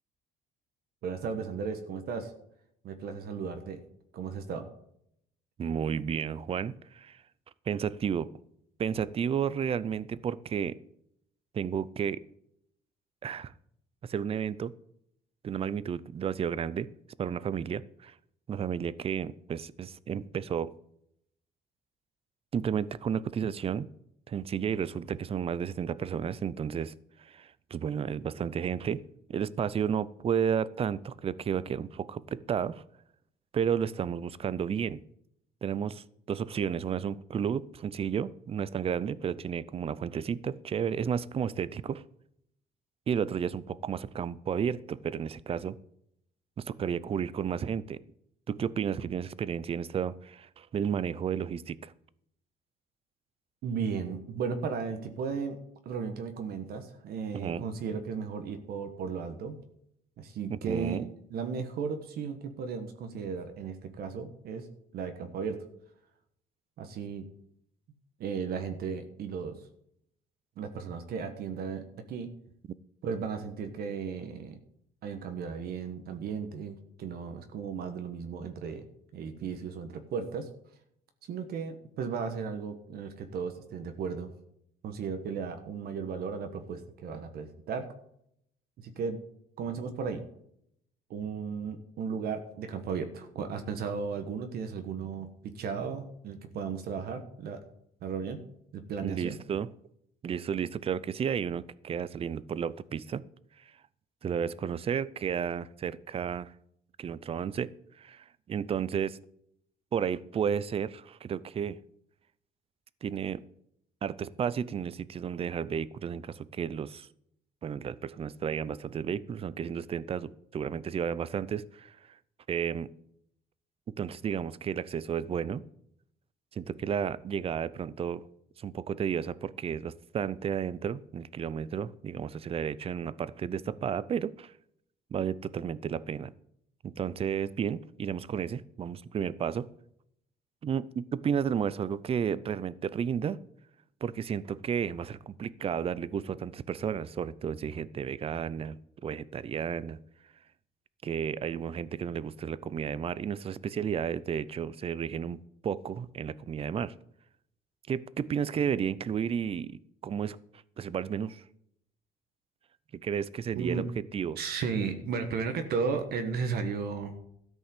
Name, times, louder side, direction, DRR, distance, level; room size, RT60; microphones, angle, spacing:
voice 1, 1.0-2.3 2.8-3.8 4.1-4.7 53.6-55.6 55.8-59.6 60.2-61.0 61.3-64.7 64.9-65.6 66.8-67.3 68.2-69.6 70.6-72.3 73.0-74.6 75.0-78.8 79.1-80.5 81.3-84.3 84.8-87.9 88.8-89.2 89.6-90.3 91.1-97.6 98.0-98.4 98.7-99.4 163.5-163.9 164.4-167.1, right 6 dB, 65° right, 7 dB, 1.4 m, -35 dB
voice 2, 5.6-7.2 7.7-8.3 8.8-10.8 11.5-12.2 13.2-13.5 14.0-14.7 15.4-16.9 17.2-18.1 18.5-20.7 22.5-23.9 24.3-26.9 27.2-29.0 29.3-32.8 33.5-35.0 35.6-42.0 43.1-45.8 46.6-48.0 48.5-51.9 57.3-57.7 60.5-61.1 99.0-99.7 100.2-103.2 103.6-103.7 104.2-106.5 107.0-107.7 108.0-109.2 109.9-111.8 113.0-113.4 114.0-117.1 117.6-122.2 122.5-122.9 123.9-125.6 126.5-128.2 128.6-134.5 135.1-136.3 136.8-139.7 140.6-143.4 144.0-150.0 151.0-155.4 155.6-156.9 157.9-160.4 160.8-161.4 162.9-163.8 164.1-164.4, right 7 dB, 35° right, 19 dB, 0.5 m, -32 dB
13.0 x 5.4 x 8.3 m, 0.73 s
cardioid pair, 110°, 17 cm